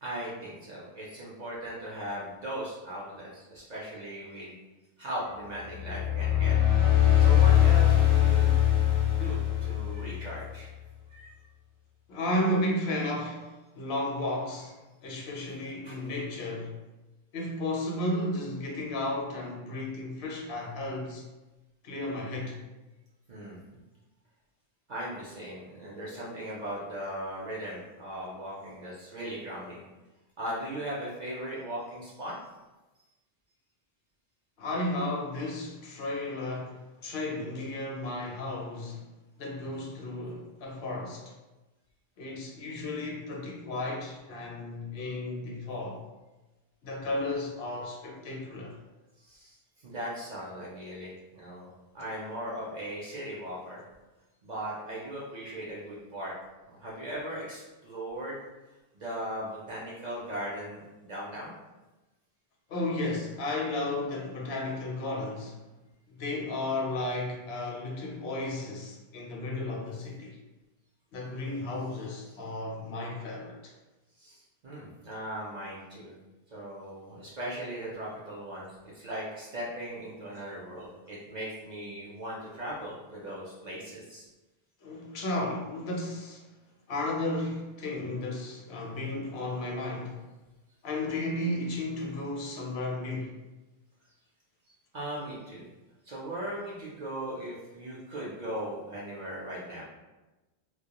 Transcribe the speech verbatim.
I think so. It's important to have those outlets, especially with how demanding life can get. So, what else do you do to recharge? I'm a big fan of long walks, especially in nature. If possible, just getting out and breathing fresh air helps clear my head. Hmm. I'm the same, and there's something about the rhythm of walking that's really grounding. Uh, do you have a favorite walking spot? I have this trailer trail near my house that goes through a forest. It's usually pretty quiet, and in the fall, the colors are spectacular. That sounds idyllic. You know, I'm more of a city walker, but I do appreciate a good park. Have you ever explored the botanical garden downtown? Oh, yes, I love the botanical gardens. They are like a little oasis in the middle of the city. The greenhouses are my favorite. Hmm. Uh, mine too. So, especially the tropical ones, it's like stepping into another world. It makes me want to travel to those places. Travel, that's another thing that's uh, been on my mind. I'm really itching to go somewhere new. Uh, me too. So, where would you go if you could go anywhere right now?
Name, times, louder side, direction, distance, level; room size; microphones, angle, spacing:
voice 1, 0.0-4.5 5.0-6.6 7.2-8.6 9.1-10.7 11.1-11.3 15.8-16.0 23.3-23.6 24.9-29.8 30.4-32.3 49.2-51.7 51.9-53.8 54.4-56.3 56.7-58.4 58.9-61.5 74.2-76.1 76.5-84.3 94.9-95.7 96.1-99.8, right 1 dB, 55° right, 0.5 m, -38 dB
sound 1, 5.8-10.5, left 11 dB, 45° left, 0.4 m, -22 dB
voice 2, 12.1-14.8 15.0-16.8 17.3-21.3 21.8-22.6 34.6-39.1 39.4-41.3 42.2-46.0 46.8-48.8 62.7-65.6 66.1-70.4 71.1-73.7 84.8-86.4 86.9-90.2 90.8-93.3, left 1 dB, 75° left, 0.8 m, -33 dB
2.2 x 2.1 x 2.8 m
omnidirectional pair, 1.1 m